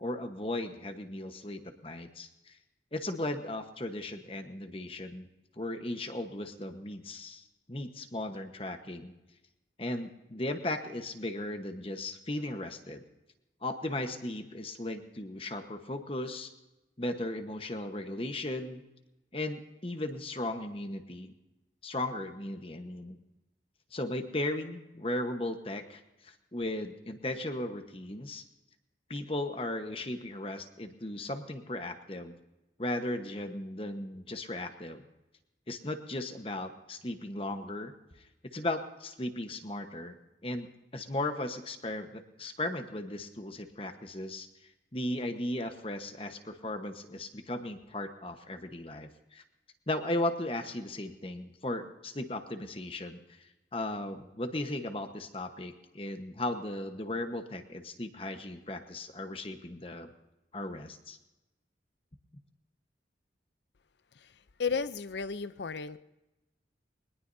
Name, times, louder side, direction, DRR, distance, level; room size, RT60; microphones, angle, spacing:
voice 1, 0.0-2.6 2.9-5.3 5.6-9.1 9.8-13.0 13.6-16.5 17.0-18.8 19.3-21.3 21.8-23.2 23.9-28.4 29.1-32.3 32.8-35.0 35.7-37.9 38.5-40.1 40.4-40.7 40.9-44.5 44.9-49.4 49.9-53.2 53.7-60.1 60.5-61.2, left 1 dB, 30° left, 7 dB, 1.2 m, -36 dB
voice 2, 64.6-66.0, left 5 dB, 75° left, 14 dB, 0.6 m, -33 dB
22.0 x 20.0 x 2.7 m, 1.0 s
head